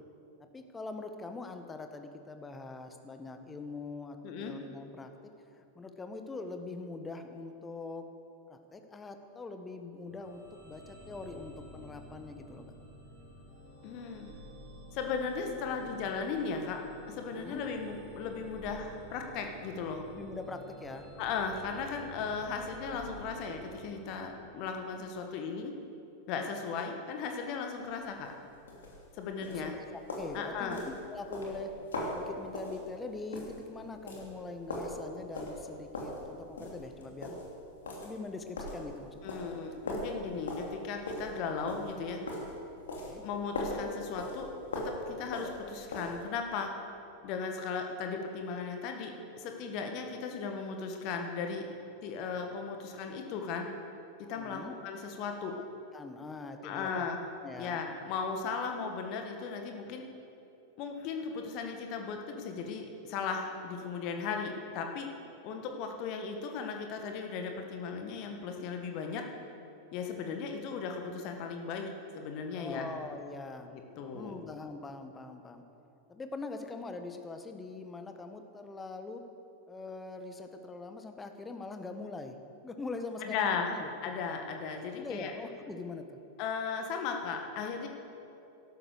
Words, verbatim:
Tapi kalau menurut kamu antara tadi kita bahas banyak ilmu atau teori Mhm. dan praktik, menurut kamu itu lebih mudah untuk praktek atau lebih mudah untuk baca teori untuk penerapannya gitu loh, Kak? Hmm, sebenarnya setelah dijalanin ya, Kak, sebenarnya Mhm. lebih mu lebih mudah praktek gitu loh. Lebih mudah praktek ya? Heeh, karena kan, eee, hasilnya langsung kerasa ya ketika kita melakukan sesuatu ini, nggak sesuai, kan hasilnya langsung kerasa, Kak, sebenarnya. Langsung kerasa, oke berarti Heeh. mungkin kalau aku boleh sedikit minta detailnya di titik mana kamu mulai ngerasanya dan sedikit contoh konkretnya deh coba biar lebih mendeskripsikan gitu maksudnya. Mmm, mungkin gini, ketika kita galau gitu ya, Oke. memutuskan sesuatu, tetap kita harus putuskan. Kenapa? Dengan skala tadi pertimbangan yang tadi, setidaknya kita sudah memutuskan dari ti eee, memutuskan itu kan, kita Mhm. melakukan sesuatu. Kan, ah, itu dia Heeh, kuncinya ya. ya mau salah mau benar itu nanti mungkin mungkin keputusan yang kita buat itu bisa jadi salah di kemudian hari, tapi untuk waktu yang itu karena kita tadi udah ada pertimbangannya yang plusnya lebih banyak, ya sebenarnya itu udah keputusan paling baik sebenarnya ya, Oh iya, gitu. mmm, paham paham paham paham. Tapi pernah nggak sih kamu ada di situasi di mana kamu terlalu, eee, risetnya terlalu lama sampai akhirnya malah nggak mulai? Nggak mulai sama sekali Ada itu pernah nggak? ada ada. Jadi Ada ya? kayak, Oh, kayak gimana tuh? eee, sama, Kak, akhirnya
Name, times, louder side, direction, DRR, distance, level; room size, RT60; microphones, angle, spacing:
voice 1, 0.5-5.1 5.5-8.0 8.5-12.6 17.3-17.6 20.1-21.1 29.5-31.7 32.1-37.3 38.0-39.4 43.0-43.2 54.3-54.7 55.9-57.1 57.4-57.8 72.5-73.7 74.1-75.6 76.1-79.2 79.7-82.4 82.6-83.9 84.9-86.2, left 3 dB, 15° left, 7 dB, 1.2 m, -43 dB
voice 2, 4.2-4.6 13.8-14.3 14.9-16.8 17.1-20.0 21.2-25.7 26.3-28.3 29.1-29.7 30.3-30.8 39.2-42.2 43.2-44.5 44.7-46.7 47.2-51.7 52.0-53.7 54.2-55.5 56.6-57.2 57.6-60.0 60.8-65.1 65.4-69.3 69.9-72.9 73.7-74.4 83.2-85.3 86.4-87.9, left 5 dB, 40° left, 4 dB, 1.7 m, -36 dB
sound 1, 10.1-24.8, right 1 dB, 35° right, 3.6 m, -51 dB
sound 2, 27.8-46.3, left 1 dB, 65° left, 2.9 m, -40 dB
14.0 x 12.0 x 6.5 m, 2.8 s
figure-of-eight pair, 90°, 0 cm